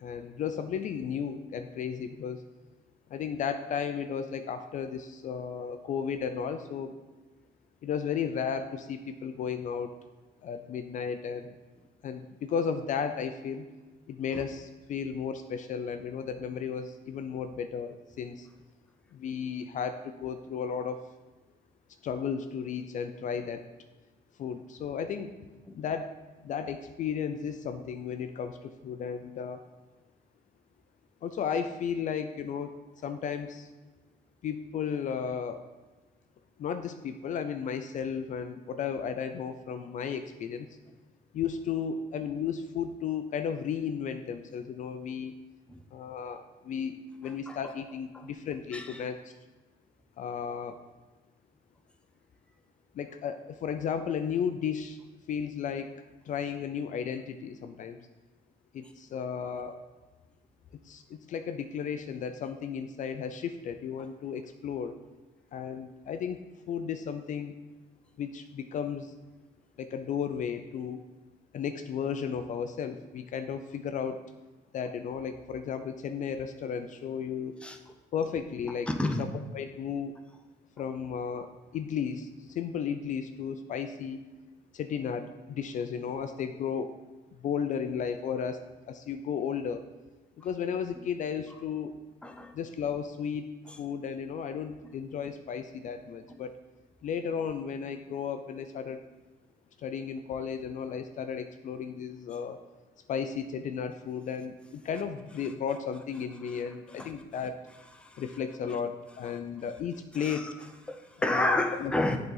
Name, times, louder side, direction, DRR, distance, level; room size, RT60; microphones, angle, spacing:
voice 1, 0.0-2.4 3.1-6.9 7.8-9.9 10.4-11.5 12.0-13.7 14.1-18.5 19.1-21.0 22.0-23.7 24.4-25.3 25.8-26.1 26.4-29.6 31.2-32.8 33.0-33.7 34.4-35.6 36.6-40.7 41.3-45.3 45.9-49.2 50.2-50.8 52.9-55.0 55.3-55.9 56.2-58.0 58.7-59.8 60.8-64.9 65.5-66.4 66.7-67.5 68.2-69.1 69.8-71.0 71.5-74.2 74.7-77.6 78.1-78.9 79.5-80.2 80.8-84.2 84.7-86.9 87.4-89.8 90.4-91.9 92.5-93.5 93.8-96.6 97.0-99.0 99.8-102.6 103.1-107.6 108.2-110.5 111.2-112.2, left 7 dB, 50° left, 9 dB, 0.4 m, -34 dB
voice 2, 48.7-49.0 77.6-77.8 78.9-79.3 92.2-92.5 93.7-93.8 96.3-96.4 107.0-107.1 108.0-108.2 108.7-108.8 110.2-110.5 110.9-112.2, left 1 dB, 5° left, 5 dB, 0.6 m, -31 dB
7.8 x 3.9 x 3.9 m, 1.2 s
cardioid pair, 110°, 17 cm